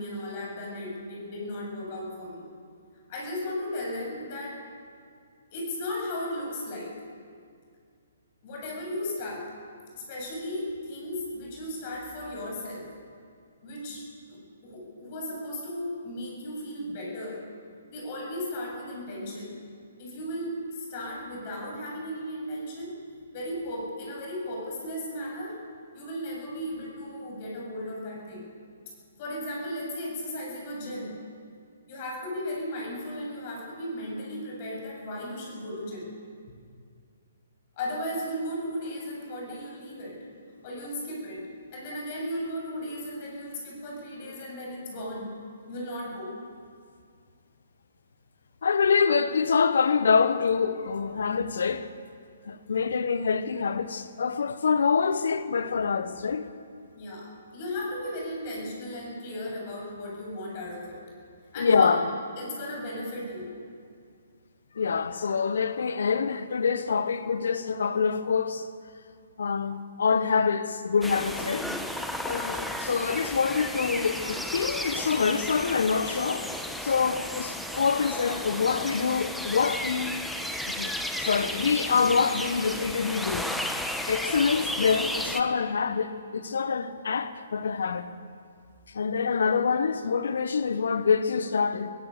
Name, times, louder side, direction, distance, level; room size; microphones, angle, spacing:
voice 1, 0.0-2.5 3.1-4.6 5.5-7.0 8.4-9.5 9.9-12.9 13.6-17.4 17.9-19.6 20.0-23.0 23.3-25.6 25.9-28.4 29.2-31.2 31.9-36.1 37.8-40.3 40.6-45.3 45.7-46.4 57.0-61.0 61.5-62.0 62.4-63.6 72.3-72.6, left 1 dB, 35° left, 7.8 m, -35 dB
voice 2, 48.6-51.9 52.4-56.5 61.6-62.0 64.7-68.7 69.4-71.8 72.3-76.5 76.8-80.2 80.7-80.9 81.2-83.5 84.0-88.1 88.9-91.9, left 5 dB, 60° left, 1.3 m, -26 dB
sound 1, 71.0-85.4, left 1 dB, ahead, 1.2 m, -33 dB
23.0 x 17.0 x 6.8 m
figure-of-eight pair, 130°, 0 cm